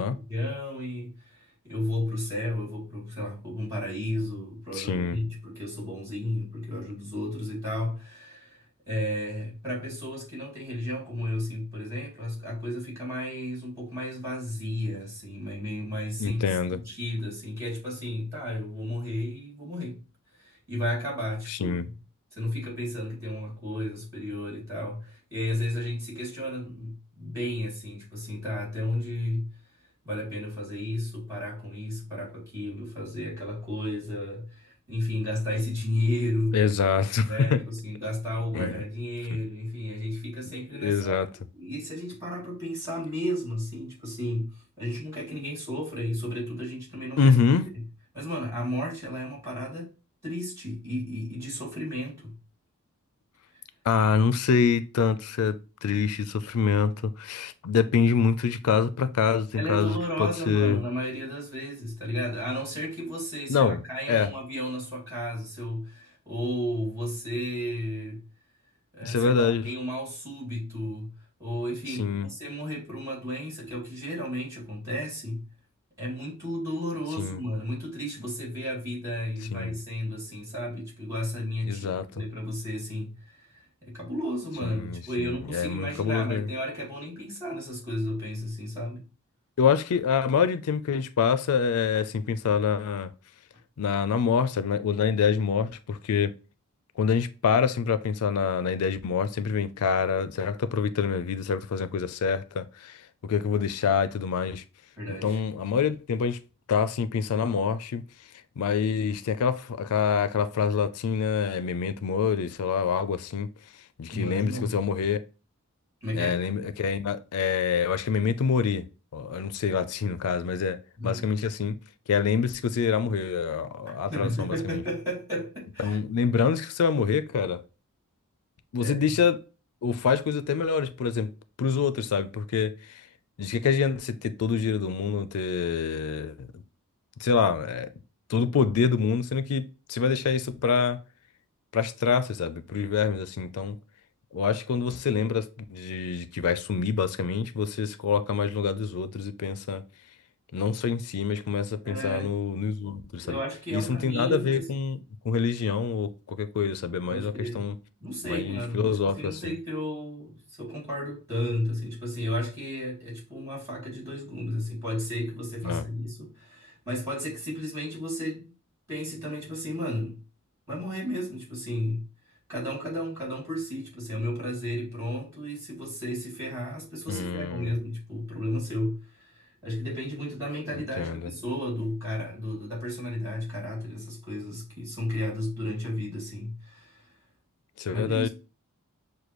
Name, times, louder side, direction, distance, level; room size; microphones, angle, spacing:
voice 1, 0.0-20.0 20.4-21.8 22.3-29.5 30.0-36.6 37.3-41.2 41.5-47.3 47.7-47.8 48.1-49.9 50.2-52.3 59.6-68.2 68.9-71.1 71.4-75.4 76.0-89.0 105.0-105.4 114.1-114.8 116.0-116.4 121.0-121.2 123.9-126.0 128.8-129.0 151.8-152.3 153.2-154.7 157.1-157.6 158.0-168.5 168.9-170.2 170.7-172.0 172.5-187.1 187.9-188.3, left 1 dB, 15° right, 2.1 m, -33 dB
voice 2, 4.8-5.2 16.2-16.8 21.5-21.8 36.5-37.6 38.5-38.8 40.8-41.3 47.2-47.6 53.9-55.5 55.8-60.8 63.5-63.8 64.1-64.3 69.0-69.7 72.0-72.3 77.2-77.4 79.5-79.7 81.7-82.1 84.6-86.5 89.6-93.1 93.8-96.3 97.0-103.0 103.2-104.6 105.2-106.4 106.7-108.0 108.6-113.5 114.0-115.2 116.1-118.8 119.1-120.8 121.0-121.8 122.1-124.8 125.8-127.6 128.7-129.4 129.8-131.3 131.6-132.7 133.4-136.5 137.2-137.9 138.3-139.6 139.9-141.0 141.7-143.8 144.3-149.8 150.5-153.4 153.7-155.0 155.2-157.7 158.3-159.5 165.6-165.8 177.1-177.7 181.0-181.3 187.8-188.3, left 6 dB, 90° left, 0.4 m, -26 dB
6.6 x 2.2 x 3.0 m
head